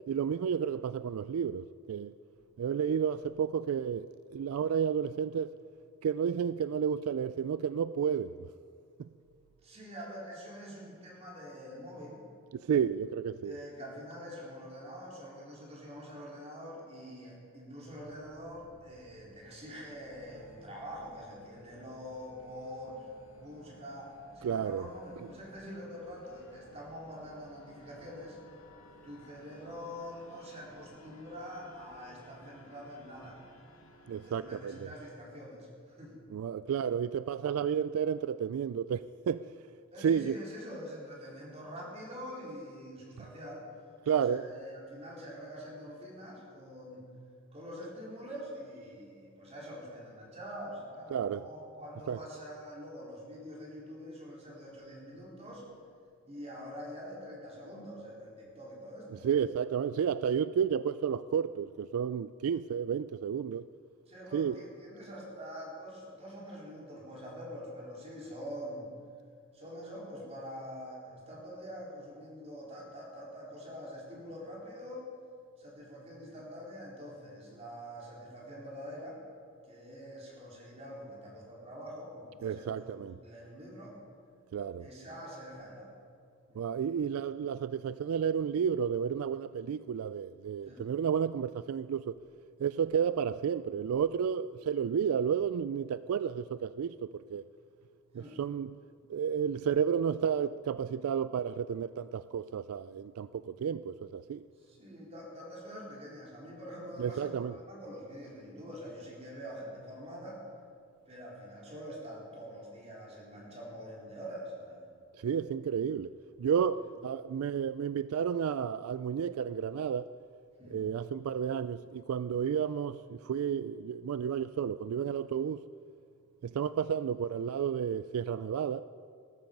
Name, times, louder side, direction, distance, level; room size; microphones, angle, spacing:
voice 1, 0.1-2.1 2.6-4.1 4.3-5.5 6.0-8.3 9.0-9.1 12.7-13.6 24.4-24.8 34.1-34.9 36.3-39.4 40.0-40.4 44.1-44.4 51.1-51.4 52.1-52.2 59.2-63.6 64.3-64.6 82.4-83.2 84.5-84.9 86.6-92.1 92.6-96.9 97.3-97.4 98.1-98.7 99.1-104.4 107.0-107.5 115.2-116.1 116.4-120.1 120.7-125.6 126.4-128.8, right 7 dB, 85° right, 0.3 m, -31 dB
voice 2, 9.6-12.2 13.4-23.1 23.3-28.4 29.0-33.4 34.0-36.2 39.9-43.7 44.1-47.1 47.5-55.7 56.3-59.3 64.1-68.9 69.5-75.1 75.6-79.2 79.6-84.0 84.8-85.9 86.5-86.6 90.6-90.9 98.1-98.4 104.6-110.5 111.1-114.9 116.8-116.9 120.6-120.8, equal, 30° right, 4.0 m, -45 dB
sound 1, 17.8-35.2, right 1 dB, 70° left, 1.7 m, -56 dB
18.5 x 13.0 x 5.3 m
head